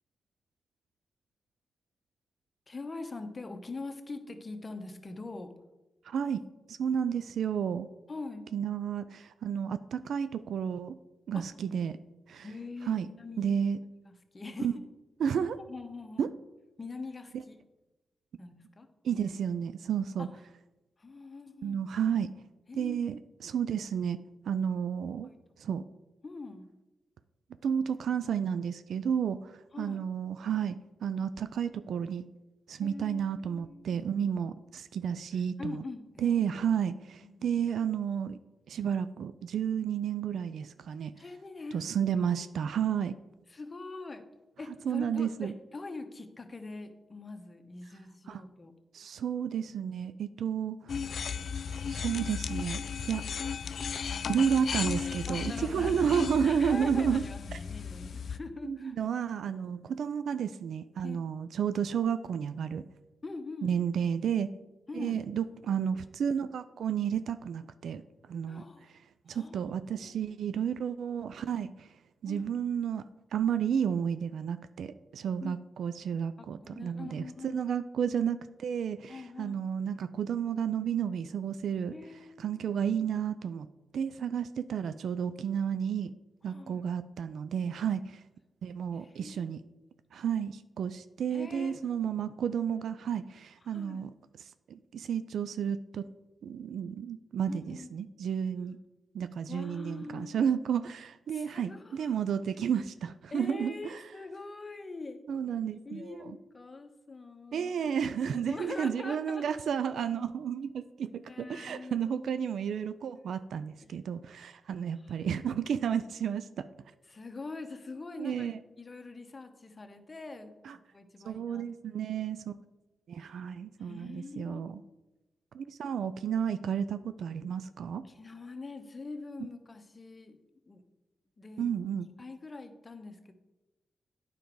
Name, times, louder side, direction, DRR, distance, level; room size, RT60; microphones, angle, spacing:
voice 1, 2.7-5.5 8.1-8.5 11.3-11.4 12.4-13.6 14.1-14.7 15.3-16.3 16.8-17.5 18.4-19.3 20.2-20.4 21.0-21.8 22.7-23.0 25.2-25.4 25.7-25.8 26.2-26.7 29.7-30.0 32.8-33.9 35.3-36.4 37.2-37.5 41.2-41.8 43.5-44.2 44.6-48.8 53.8-54.3 55.3-56.1 56.4-59.0 61.0-61.2 63.2-63.7 64.9-65.2 68.5-68.9 69.3-69.7 70.0-70.3 72.3-72.5 75.4-75.6 76.4-77.6 79.1-79.6 81.9-82.4 86.5-86.8 89.0-89.6 91.3-91.8 93.7-94.1 97.5-97.9 99.5-100.5 101.3-102.2 103.3-105.2 105.8-107.7 108.5-109.4 111.3-112.1 113.2-113.3 113.8-114.0 115.0-115.2 117.1-118.5 118.8-120.5 120.9-121.9 123.8-124.7 128.0-130.8 131.4-131.8 132.2-133.3, left 3 dB, 35° left, 7 dB, 1.0 m, -43 dB
voice 2, 6.1-6.4 6.7-7.9 8.5-11.0 11.3-12.0 12.3-12.5 12.9-13.1 13.4-13.8 14.6-14.7 15.2-15.6 16.2-16.3 19.0-20.3 21.6-22.3 22.7-24.2 24.5-25.3 25.6-25.8 27.6-30.8 31.0-32.2 32.7-35.8 36.2-38.4 38.7-41.1 41.7-43.1 44.9-45.5 48.3-48.4 48.9-51.0 51.9-53.2 54.3-57.2 57.5-57.6 58.6-62.8 63.6-64.5 64.9-68.0 68.3-68.9 69.3-71.9 72.2-73.0 73.3-81.9 82.4-83.7 83.9-86.1 86.4-88.2 88.6-89.6 90.1-94.1 94.4-96.0 96.4-98.8 99.1-104.0 105.3-106.4 107.5-116.7 118.2-118.6 120.6-120.8 121.2-122.5 123.1-124.8 125.5-128.0 131.6-132.1, right 8 dB, 80° right, 13 dB, 0.3 m, -32 dB
sound 1, 50.9-58.4, left 6 dB, 70° left, 0.3 m, -35 dB
9.3 x 5.0 x 4.6 m, 1.0 s
cardioid pair, 60°, 0 cm